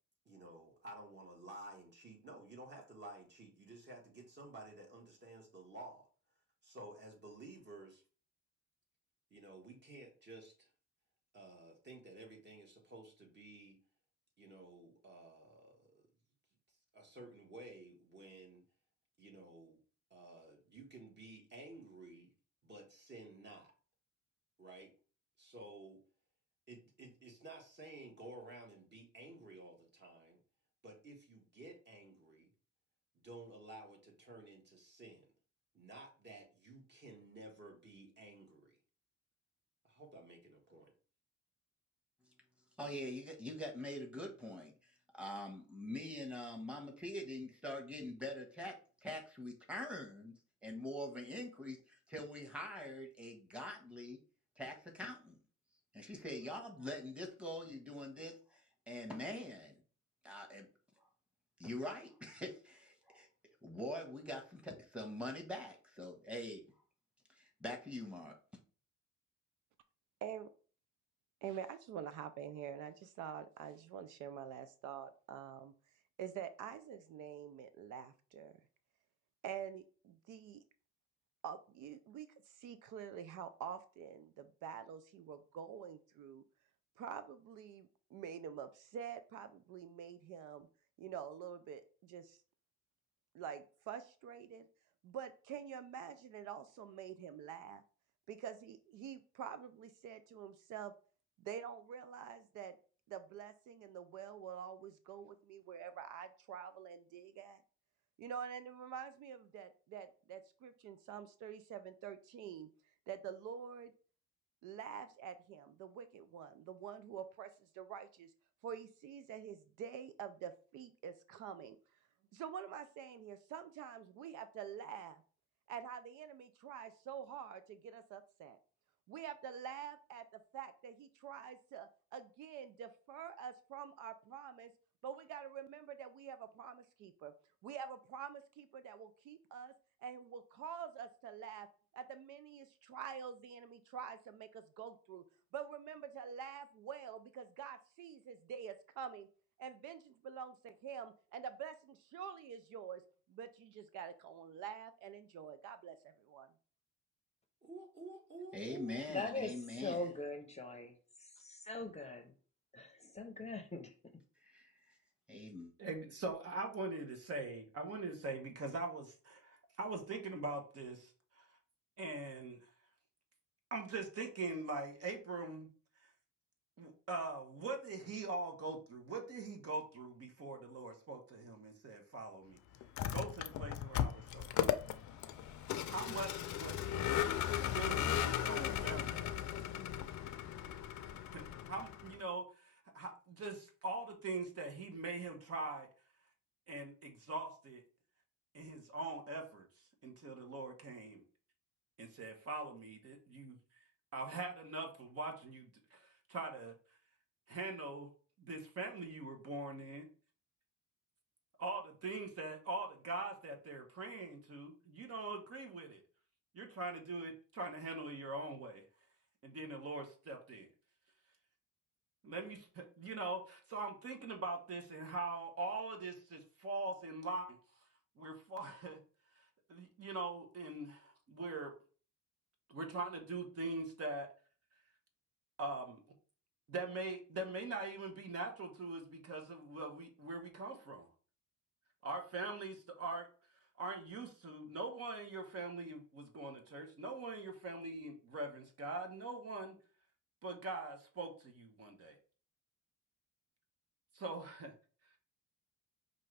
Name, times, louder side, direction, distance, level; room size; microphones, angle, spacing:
voice 1, 0.3-6.1 6.6-8.0 9.3-10.7 11.3-13.8 14.4-16.0 16.9-18.6 19.2-19.8 20.1-22.3 22.6-23.7 24.6-24.9 25.4-26.0 26.7-30.4 30.8-32.5 33.1-35.3 35.7-38.8 39.8-40.9 157.6-159.0, right 2 dB, 35° right, 1.7 m, -53 dB
voice 2, 42.8-44.7 45.1-54.2 54.6-55.4 55.9-58.6 58.9-59.8 60.2-60.7 61.6-63.3 63.6-66.6 67.4-68.3 158.5-160.1 164.4-164.7 165.3-165.7, left 1 dB, 5° right, 1.2 m, -45 dB
voice 3, 71.4-75.7 76.2-78.5 79.4-80.6 81.4-86.4 87.0-90.7 91.0-92.4 93.3-94.7 95.0-97.8 98.3-100.9 101.4-102.8 103.1-107.6 108.2-112.7 113.1-113.9 114.6-118.3 118.6-121.8 122.3-125.2 125.7-128.6 129.1-134.7 135.0-137.3 137.6-139.7 140.0-141.7 141.9-145.2 145.5-149.3 149.6-153.0 153.3-156.5, right 8 dB, 80° right, 0.5 m, -47 dB
voice 4, 159.1-160.9 161.4-162.3 162.7-163.9, left 2 dB, 20° left, 0.7 m, -42 dB
voice 5, 165.8-171.1 171.4-171.5 172.0-172.6 173.7-175.7 176.8-182.6 183.1-184.6 185.9-189.3 191.0-195.9 196.7-197.8 198.5-199.7 200.0-201.2 202.0-203.6 204.1-206.7 207.5-208.1 208.4-210.1 211.6-216.0 216.5-218.8 219.4-220.7 222.2-227.6 228.2-229.0 229.7-231.7 232.7-234.3 235.6-236.0 236.7-241.1 242.0-243.3 243.8-249.8 250.4-252.2 254.1-254.7, right 3 dB, 55° right, 1.1 m, -42 dB
Vehicle, 182.8-192.2, left 11 dB, 70° left, 0.5 m, -37 dB
5.5 x 2.6 x 3.3 m
cardioid pair, 90°, 30 cm